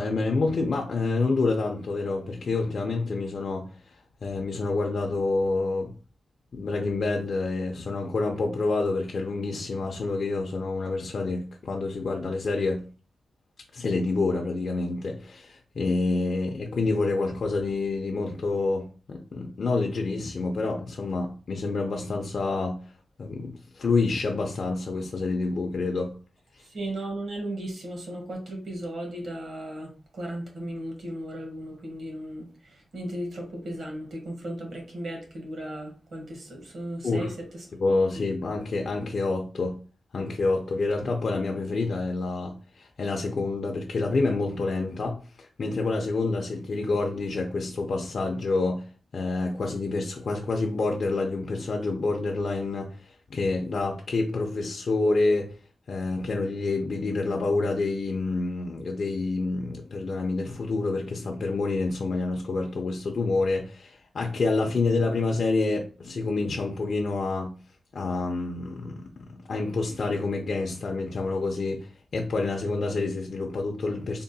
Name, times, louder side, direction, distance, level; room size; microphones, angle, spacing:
voice 1, 0.0-5.9 6.5-12.8 13.7-22.9 23.2-26.1 26.5-26.6 37.0-37.3 37.8-39.8 40.1-48.9 49.1-55.5 55.9-67.5 67.9-74.2, left 3 dB, 60° left, 0.5 m, -28 dB
voice 2, 26.6-37.3 38.1-38.2, right 1 dB, 60° right, 1.4 m, -36 dB
3.6 x 2.1 x 4.0 m
wide cardioid pair, 100°, 0 cm